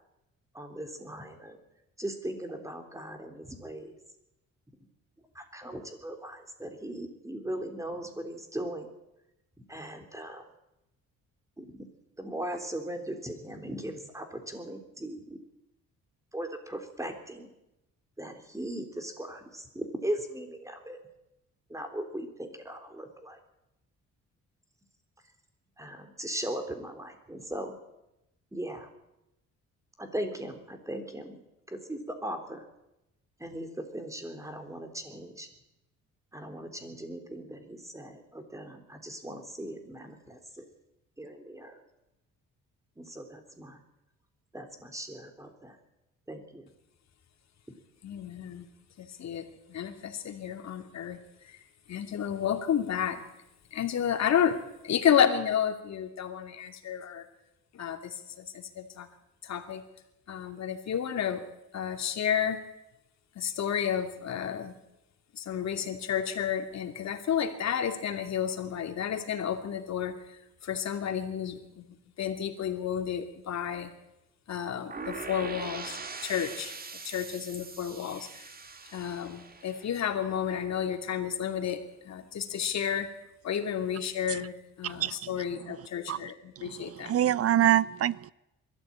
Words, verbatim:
on this line, or just thinking about God and his ways, I come to realize that he, he really knows what he's doing. And um, the more I surrender to him, it gives opportunity for the perfecting that he describes, his meaning of it, not what we think it ought to look like, um, to show up in my life. And so, yeah, I thank him. I thank him because he's the author and he's the finisher, and I don't want to change. I don't want to change anything that he said or done. I just want to see it manifested here in the earth. And so that's my, that's my share about that. Thank you. Amen. To see it manifested here on earth. Angela, welcome back. Angela, I don't, you can let me know if you don't want to answer, or uh, this is a sensitive talk, topic. Um, but if you want to uh, share a story of uh, some recent church hurt, and because I feel like that is going to heal somebody, that is going to open the door for somebody who's been deeply wounded by uh, the four walls church. Churches in the four walls. Um, if you have a moment, I know your time is limited, uh, just to share or even reshare uh, a story of church hurt. Appreciate that. Hey, Alana. Thank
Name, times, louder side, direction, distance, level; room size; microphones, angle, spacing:
voice 1, 0.5-1.6 2.0-3.9 5.4-8.9 9.7-10.4 11.6-11.7 12.2-15.4 16.3-17.5 18.2-21.0 21.7-23.4 25.8-27.7 28.5-28.9 30.0-31.4 31.9-32.6 33.4-35.5 36.3-40.7 41.2-41.8 43.0-43.8 44.5-45.8 46.3-46.6, right 1 dB, 10° right, 3.7 m, -38 dB
voice 2, 48.0-48.6 49.0-49.4 49.7-51.2 51.9-53.2 53.7-54.6 54.8-57.2 57.8-58.1 58.4-59.1 59.4-59.8 60.3-61.4 61.7-62.6 63.4-64.7 65.3-70.1 70.6-71.8 72.2-73.9 74.5-76.7 77.0-78.3 78.9-81.8 82.1-83.1 83.4-87.1, left 8 dB, 60° left, 2.7 m, -31 dB
sound 1, 74.9-80.8, right 4 dB, 30° right, 2.0 m, -42 dB
voice 3, 84.8-88.3, right 11 dB, 50° right, 0.6 m, -28 dB
21.5 x 13.5 x 8.9 m
cardioid pair, 90°, 30 cm